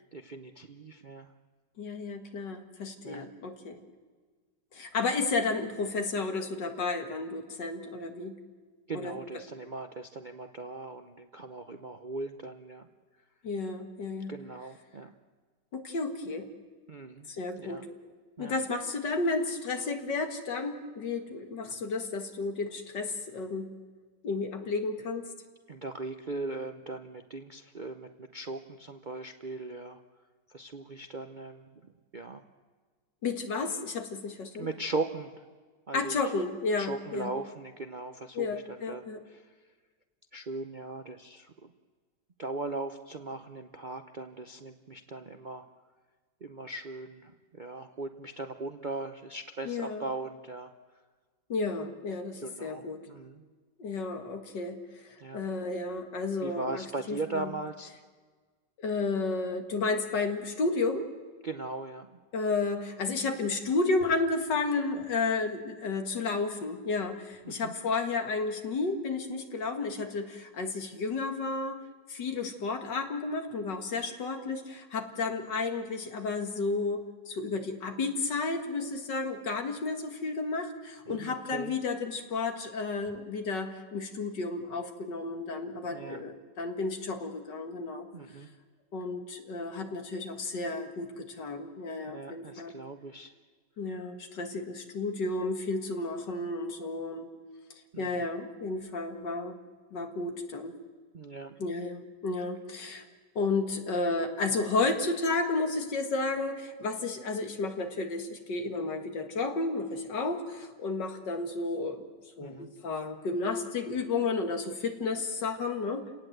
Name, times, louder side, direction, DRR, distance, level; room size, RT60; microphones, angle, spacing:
voice 1, 0.1-1.3 3.0-3.3 8.9-12.9 14.3-15.1 16.9-17.3 17.6-17.8 18.4-18.5 25.7-30.0 30.5-32.4 34.6-35.4 35.9-36.3 36.8-39.5 40.3-41.7 42.4-45.7 46.4-50.7 52.4-53.4 55.2-55.5 56.4-57.9 61.4-62.1 67.4-67.7 81.1-81.7 85.9-86.2 88.1-88.5 92.1-93.3 97.9-98.2 101.1-101.6 112.4-112.7, right 3 dB, 45° right, 6 dB, 0.6 m, -39 dB
voice 2, 1.8-3.8 4.7-8.4 8.9-9.2 13.4-14.3 15.7-16.5 17.3-17.9 18.4-23.7 24.2-25.3 33.2-34.7 35.9-37.3 38.3-39.2 49.7-50.0 51.5-53.0 53.8-57.5 58.8-61.1 62.3-71.8 72.1-88.1 88.9-92.7 93.8-97.3 98.0-99.6 99.9-100.7 101.6-103.0 103.4-112.0 112.4-116.0, left 3 dB, 75° left, 5 dB, 2.5 m, -32 dB
30.0 x 18.0 x 7.9 m, 1.5 s
omnidirectional pair, 1.9 m